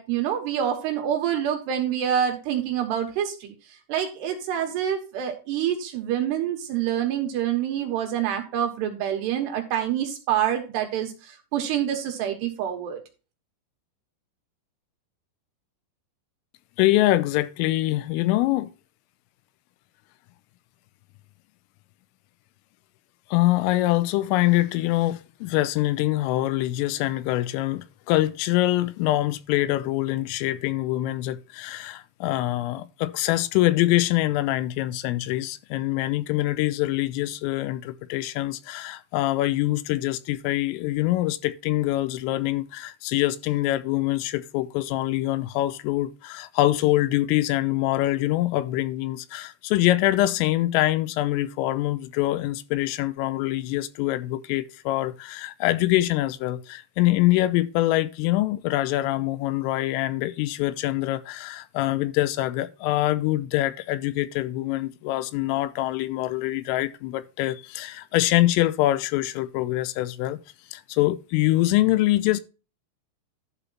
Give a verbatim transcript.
you know we often overlook when we are thinking about history. Like it's as if uh, each women's learning journey was an act of rebellion, a tiny spark that is pushing the society forward. Uh, yeah, exactly. You know, Uh, I also find it, you know, fascinating how religious and cultural cultural norms played a role in shaping women's uh, access to education in the nineteenth centuries. In many communities, religious uh, interpretations uh, were used to justify, you know, restricting girls' learning, suggesting that women should focus only on household household duties and moral, you know, upbringings. So, yet at the same time, some reformers draw inspiration from religious to advocate for education as well. In India, people like you know Raja Ram Mohan Roy and Ishwar Chandra uh, Vidyasagar argued that educated women was not only morally right but uh, essential for social progress as well. So, using religious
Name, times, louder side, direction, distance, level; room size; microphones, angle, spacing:
voice 1, 0.0-13.0, right 10 dB, 70° right, 3.0 m, -27 dB
voice 2, 16.8-18.7 23.3-70.4 70.7-72.4, left 16 dB, 90° left, 3.3 m, -24 dB
11.5 x 5.1 x 4.2 m
omnidirectional pair, 5.7 m